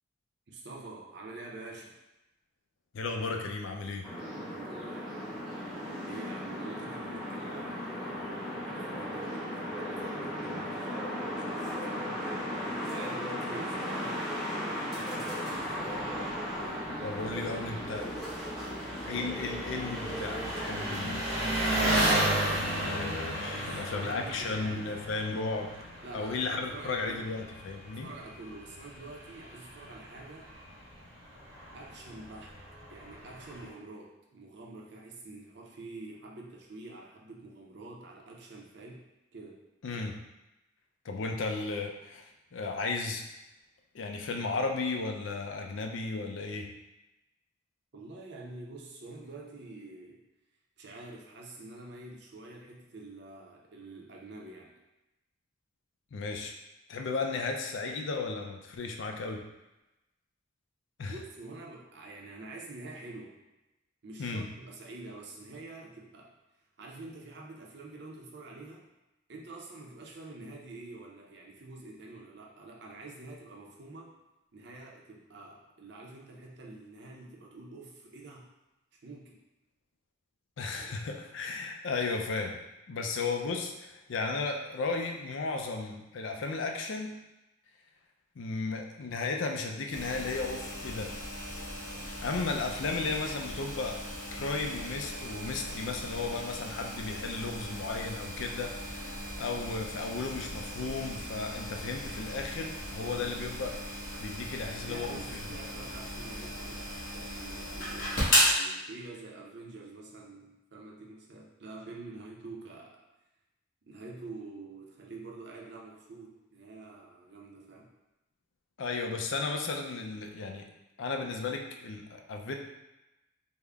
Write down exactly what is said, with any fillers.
مصطفى عامل ايه يا باشا؟ ايه الاخبار يا كريم؟ عامل ايه؟ كله تمام. ايه يا عم، قلت حبيت اتكلم معاك كده. بما ان احنا اتكلمنا في الافلام والمسلسلات، عايزين دلوقتي في مسلسل صغير كده. طب قول لي الاول انت، ايه ايه ايه المود بتاعك؟ يعني آه، افلام الاكشن، فاهم، رعب، لا او ايه لا، اللي حابب اتفرج تتفرج عليه على دلوقتي؟ اتفرج فاهمني؟ على كله، بس انا دلوقتي عايز اتفرج على حاجه اكشن بحت، يعني اكشن مغامرات، مغامره كده، احس ان الحوار فيه حبه تشويق على حبه مغامرات على اكشن، فاهم كده. امم طب وانت ال- آه، عايز يعني فيلم عربي ولا اجنبي ولا ايه؟ والله يعني بص، وانا دلوقتي مش عارف، حاسس ان انا مايل شويه لحته ال- الاجنبي يعني. ماشي. تحب بقى النهايات السعيدة ولا ما تفرقش معاك قوي؟ بص، هو انا ببقى يعني انا عايز نهايه حلوه، مش شرط امم تبقى سعيده، بس نهايه تبقى، عارف انت في حبه افلام كده وانت بتتفرج عليها، انت اصلا ما تبقاش فاهم النهايه دي ايه، ولا يعني في جزء تاني ولا لا. لا انا عايز نهايه تبقى مفهومه، نهايه تبقى اللي عارف انت الحته، النهايه اللي تبقى تقول اوف ايه ده، مش ممكن. ايوه فاهم. بس هو بص، يعني انا رأيي معظم الافلام الاكشن م- نهايتها مش هديك النهايه اللي هي اوف ايه ده. اما الافلام اللي هي مثلا بتبقى كرايم وميس وميستري، مثلا هو بقى مثلا حد بيحل لغز معين او كده، او في اوله مش مفهوم فانت فهمت في الاخر، هو ده اللي بيبقى بيديك الاحساس اللي هو يعني اوف. زي افلام اكشن اللي هي حبه الحبكه الكوميديه زي افنجرز مثلا، فاهم اديك مثال، ده فيلم نهايته ك نهايته تخليك برضو قاعد لا مبسوط، نهايه جامده، فاهم. ايوه بس انا مثلا ال- يعني انا بالنسبه لك الافيت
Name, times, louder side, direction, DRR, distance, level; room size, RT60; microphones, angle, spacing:
voice 1, 0.5-1.9 4.4-5.3 6.1-12.3 12.9-15.9 23.5-24.9 26.0-27.2 27.9-30.5 31.7-32.5 32.9-39.7 47.9-50.2 50.8-54.7 61.0-63.4 64.0-66.3 66.8-68.9 69.3-74.2 74.5-78.5 79.0-79.4 80.8-80.9 103.1-103.3 104.9-113.0 113.8-117.9, right 2 dB, 60° right, -1 dB, 0.6 m, -47 dB
voice 2, 2.9-4.1 17.0-18.1 19.0-21.8 22.5-25.8 26.1-28.1 39.8-40.2 41.0-43.2 43.9-46.7 56.1-56.5 56.9-59.4 61.0-61.2 64.2-64.4 80.6-82.6 82.9-87.2 88.4-91.1 92.2-94.0 94.3-103.7 104.2-105.2 118.8-120.6 121.0-122.5, left 3 dB, 75° left, 3 dB, 0.4 m, -34 dB
sound 1, 4.0-21.0, equal, ahead, 0.7 m, -36 dB
Engine, 15.6-33.7, right 1 dB, 90° right, 0.9 m, -35 dB
sound 2, 89.9-108.5, equal, 45° left, 1.1 m, -36 dB
3.6 x 2.1 x 3.4 m, 0.96 s
head